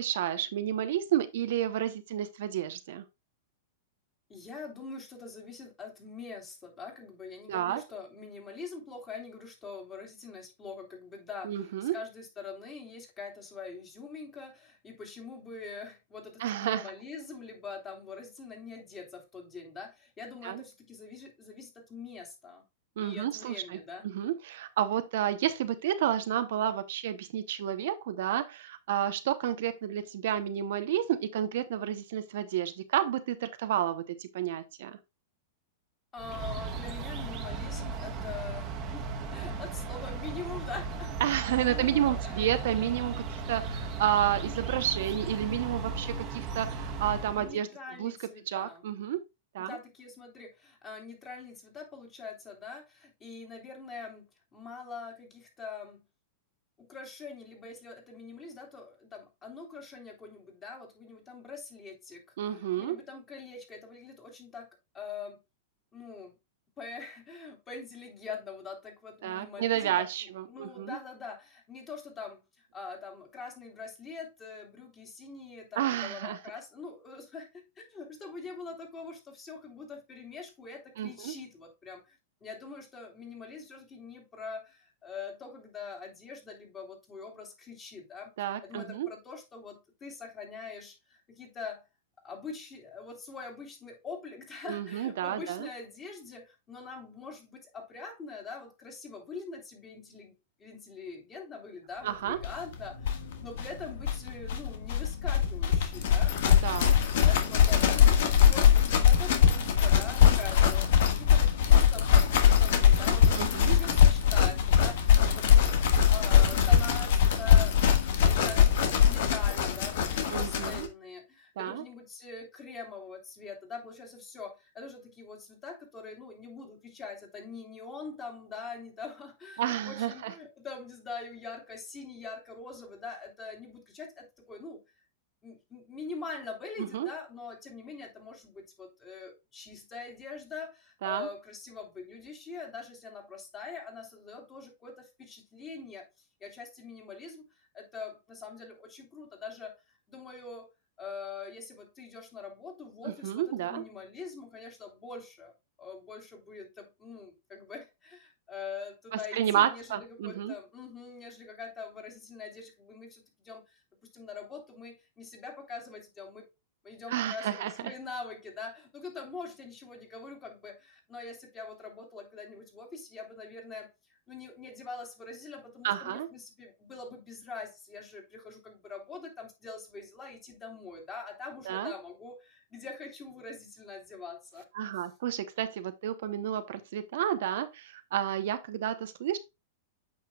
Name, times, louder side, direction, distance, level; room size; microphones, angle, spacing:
voice 1, 0.0-3.0 7.5-7.8 11.4-12.0 16.4-16.9 20.4-20.6 23.0-35.0 41.2-47.7 48.0-49.2 49.5-49.8 62.4-63.0 69.2-71.0 75.8-76.4 81.0-81.3 88.4-89.1 94.6-95.7 102.0-102.4 106.6-107.0 113.3-113.8 120.3-120.9 121.6-121.8 129.6-130.3 136.8-137.1 141.0-141.3 153.0-153.8 159.1-160.5 167.1-167.7 175.8-176.3 181.6-181.9 184.7-189.4, right 11 dB, 70° right, 0.8 m, -31 dB
voice 2, 4.3-11.5 11.8-22.6 23.0-24.1 36.1-41.1 41.6-42.6 44.4-44.7 47.4-48.8 49.6-56.0 56.8-62.2 62.5-64.7 64.9-65.4 65.9-66.3 66.8-70.1 70.5-72.4 72.7-82.1 82.4-88.3 88.6-91.8 92.2-100.3 100.6-106.4 107.2-108.2 108.5-134.8 135.4-146.1 146.4-147.4 147.7-149.7 150.1-150.7 151.0-155.5 155.8-163.6 164.1-166.5 166.8-173.9 174.3-184.7, left 4 dB, 20° left, 3.3 m, -44 dB
sound 1, 36.2-47.6, right 4 dB, 30° right, 1.5 m, -36 dB
sound 2, 102.4-102.5 102.7-102.8 103.0-120.9, left 8 dB, 65° left, 1.5 m, -22 dB
8.7 x 5.7 x 2.3 m
hypercardioid pair, 140°, 0 cm